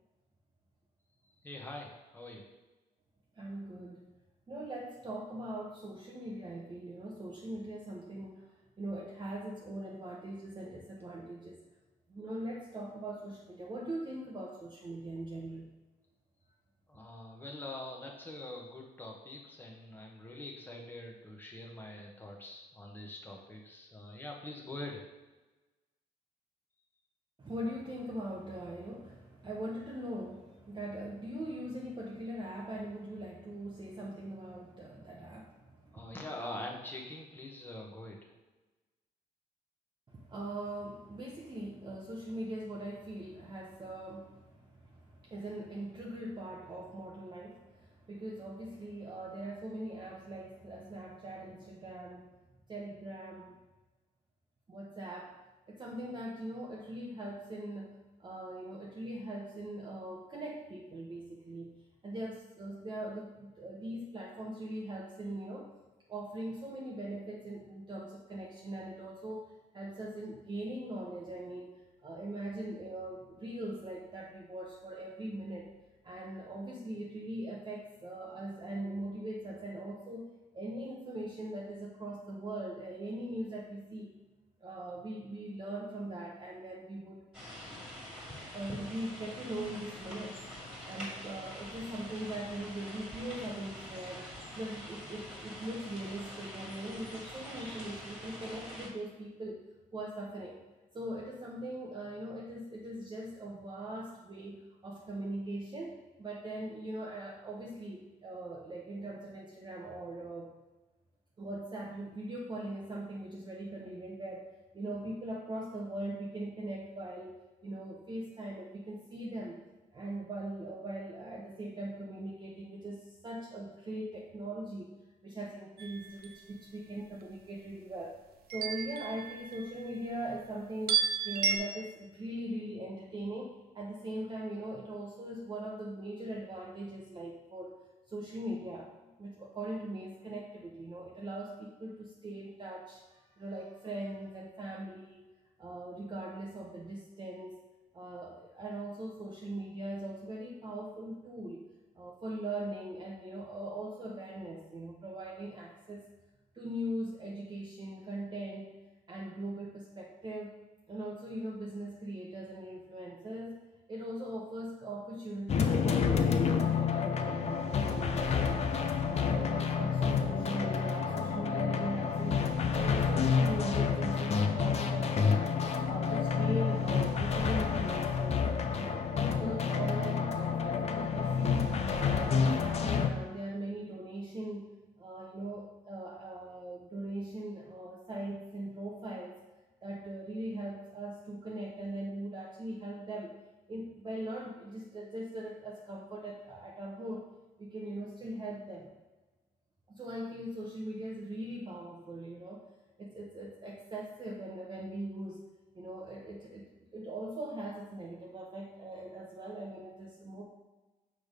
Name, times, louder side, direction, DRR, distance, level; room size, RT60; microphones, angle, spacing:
voice 1, 1.2-2.4 16.9-25.0 35.9-38.3, left 1 dB, 15° left, 0 dB, 1.1 m, -44 dB
voice 2, 3.4-4.0 4.5-8.5 8.8-11.6 12.1-15.7 27.4-36.0 40.1-52.3 52.7-53.6 54.7-55.4 55.7-61.7 62.0-65.7 66.1-69.4 69.7-71.7 72.0-75.7 76.0-80.3 80.5-84.1 84.6-87.2 88.5-90.4 90.8-99.6 99.9-100.6 100.9-110.5 111.4-114.5 114.7-117.4 117.6-119.6 119.9-124.9 125.2-128.2 128.5-137.8 138.1-138.9 139.2-145.3 145.6-147.6 147.9-156.1 156.5-158.8 159.1-160.6 160.9-163.6 163.9-168.7 169.1-172.5 172.7-175.5 175.8-184.7 185.0-189.4 189.8-193.4 193.7-197.3 197.6-198.9 199.9-202.7 203.0-205.4 205.7-210.4, right 1 dB, 30° right, -3 dB, 0.8 m, -41 dB
sound 1, 87.3-98.9, equal, 5° right, 2.1 m, -45 dB
sound 2, 125.8-126.3 128.5-129.9 130.9-131.6, right 7 dB, 80° right, 0.6 m, -32 dB
sound 3, 165.5-183.1, left 6 dB, 45° left, 0.6 m, -29 dB
6.2 x 3.4 x 5.0 m, 1.2 s
cardioid pair, 125°, 16 cm